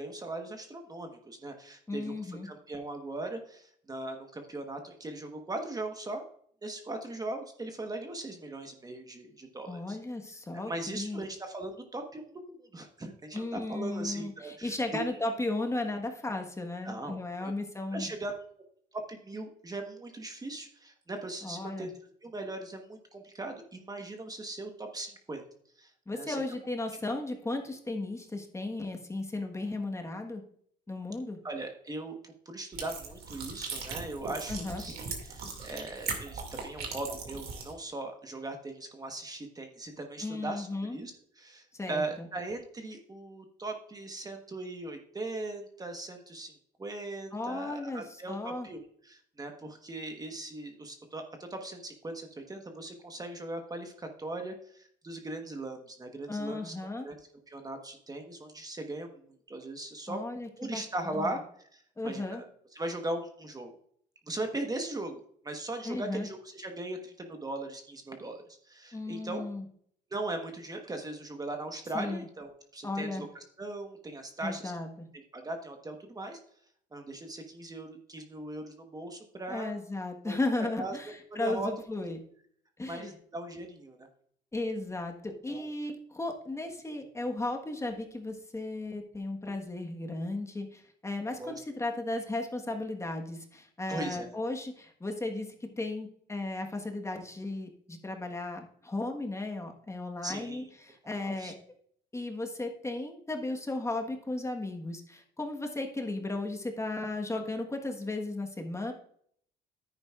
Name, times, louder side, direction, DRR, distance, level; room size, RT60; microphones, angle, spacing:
voice 1, 0.0-6.2 6.6-10.0 10.7-15.2 16.8-17.5 17.9-18.4 18.9-21.9 22.2-25.4 25.8-26.4 31.4-46.5 46.8-57.2 57.5-59.2 59.5-60.2 60.6-62.5 62.7-63.7 64.3-69.5 70.1-74.7 75.3-76.4 76.9-79.8 80.3-80.4 80.8-81.0 81.3-81.7 82.9-84.1 85.5-85.7 91.4-91.6 93.9-94.3 100.2-100.7 101.2-101.5, right 2 dB, 20° right, 4 dB, 1.2 m, -39 dB
voice 2, 1.9-2.5 9.7-11.2 13.3-18.1 21.4-21.9 26.1-30.4 30.9-31.4 34.5-34.8 40.2-41.0 41.7-42.3 47.3-48.7 56.3-57.1 60.1-61.4 62.0-62.4 65.8-66.3 68.9-69.6 71.9-72.3 72.8-73.2 74.4-75.1 79.5-82.2 82.8-83.1 84.5-101.5 102.1-108.9, left 2 dB, 15° left, 3 dB, 1.4 m, -35 dB
sound 1, 32.7-37.7, right 5 dB, 60° right, 2.3 m, -39 dB
10.5 x 9.0 x 2.4 m, 0.64 s
supercardioid pair, 90°, 18 cm